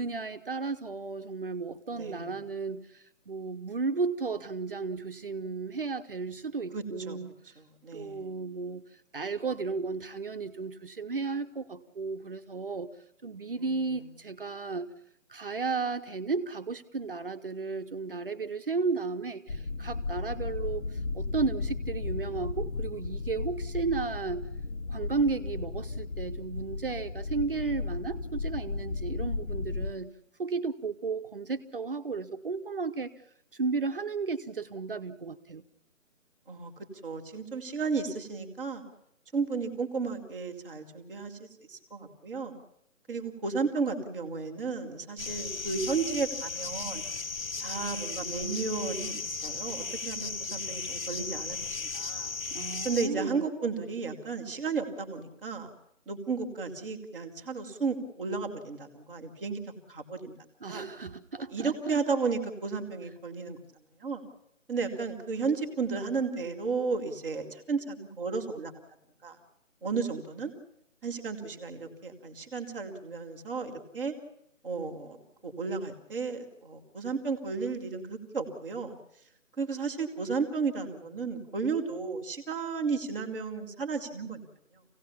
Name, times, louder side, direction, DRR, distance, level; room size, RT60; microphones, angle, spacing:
voice 1, 0.0-7.4 7.9-8.9 9.1-12.9 13.2-14.9 15.3-24.4 24.9-33.1 33.5-35.7 52.5-53.4 60.6-62.0, right 4 dB, 40° right, 8 dB, 1.0 m, -34 dB
voice 2, 1.9-2.3 6.7-7.2 7.6-8.3 13.6-14.0 36.5-36.7 37.0-38.8 39.3-41.4 41.7-42.6 43.1-47.0 47.6-52.3 52.8-55.7 56.1-60.3 60.7-60.8 61.5-63.6 64.0-64.2 64.7-68.8 69.2-69.3 69.8-70.5 71.0-74.1 74.6-75.2 75.4-78.9 79.6-84.5, right 4 dB, ahead, -9 dB, 1.0 m, -33 dB
sound 1, 19.5-29.9, left 3 dB, 50° left, 1.0 m, -35 dB
sound 2, 45.2-53.1, left 4 dB, 75° left, 1.4 m, -36 dB
26.5 x 17.0 x 7.1 m, 0.76 s
figure-of-eight pair, 165°, 41 cm